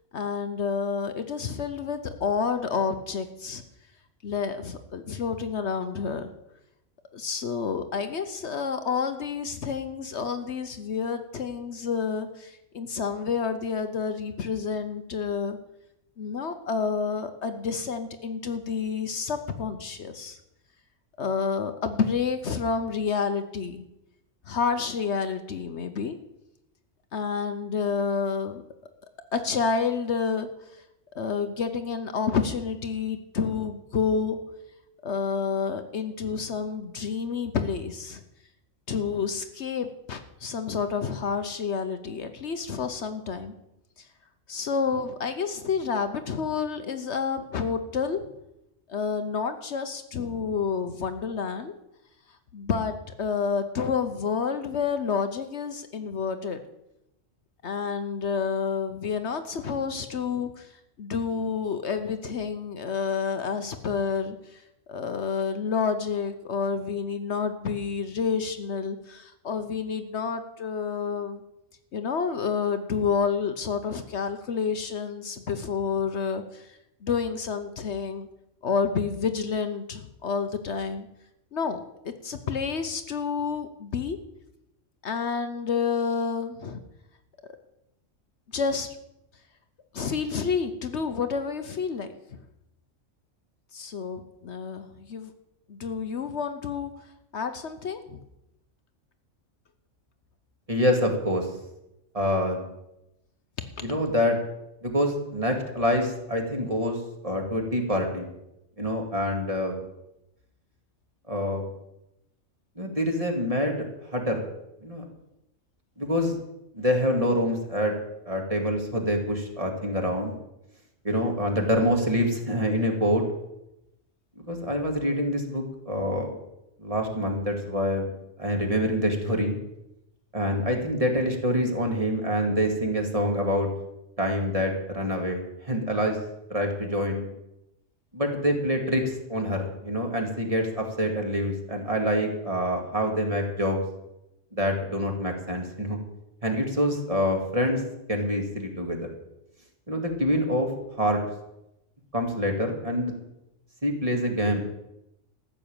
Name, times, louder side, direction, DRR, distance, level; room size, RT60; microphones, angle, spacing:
voice 1, 0.1-3.6 4.2-6.3 7.1-15.6 16.2-20.4 21.2-23.9 24.5-26.2 27.1-28.6 29.3-30.5 31.1-34.4 35.0-38.2 38.9-43.5 44.5-48.3 48.9-51.7 52.5-56.6 57.6-60.7 61.0-64.6 64.9-71.4 71.9-78.3 78.6-81.1 81.5-81.8 82.0-84.2 85.0-86.8 88.5-89.0 89.9-92.1 93.7-95.3 95.7-96.9 97.3-98.2, left 6 dB, 60° left, 9 dB, 1.1 m, -29 dB
voice 2, 100.7-101.5 102.1-102.7 103.8-104.4 104.8-108.2 108.8-109.8 111.3-111.6 112.8-114.4 114.8-115.0 116.0-116.4 116.7-117.9 118.3-120.3 121.0-123.2 124.5-126.4 126.8-128.1 128.4-129.6 130.3-133.7 134.2-136.2 136.5-137.3 138.1-143.8 144.5-146.0 146.4-147.8 148.1-149.1 149.9-150.7 151.0-151.2 152.1-153.1 153.8-154.6, equal, 25° right, 2 dB, 2.3 m, -26 dB
14.0 x 6.9 x 8.8 m, 0.87 s
omnidirectional pair, 1.3 m